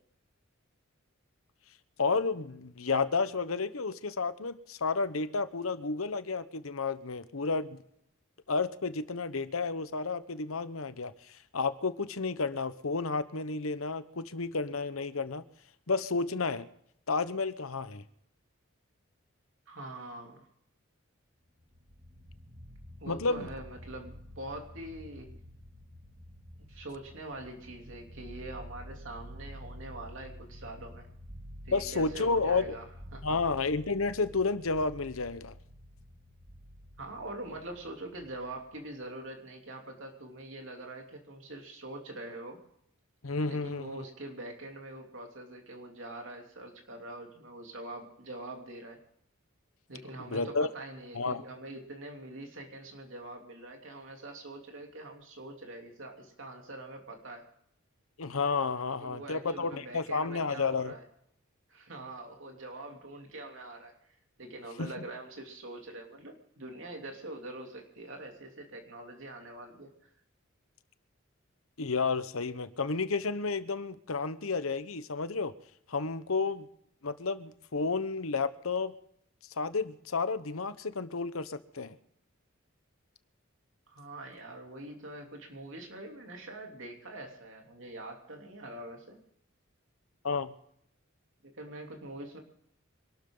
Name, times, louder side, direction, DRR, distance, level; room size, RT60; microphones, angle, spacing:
voice 1, 2.0-7.8 8.5-11.1 11.5-15.4 15.9-16.7 17.1-18.0 23.1-23.5 31.7-32.6 33.2-35.5 43.2-43.9 50.3-50.7 51.1-51.4 58.2-60.9 64.8-64.9 71.8-75.5 75.9-76.7 77.0-78.9 79.6-81.9 90.2-90.5, left 4 dB, 80° left, 12 dB, 1.0 m, -31 dB
voice 2, 19.7-20.4 23.0-25.3 26.7-31.1 31.6-33.4 37.0-42.6 43.5-49.0 49.9-57.5 59.0-61.0 61.7-64.0 64.4-69.9 83.9-89.2 91.4-92.4, right 1 dB, 65° right, 2 dB, 3.2 m, -44 dB
sound 1, 21.6-38.9, equal, 35° right, 2.9 m, -49 dB
25.5 x 12.5 x 3.9 m, 0.72 s
head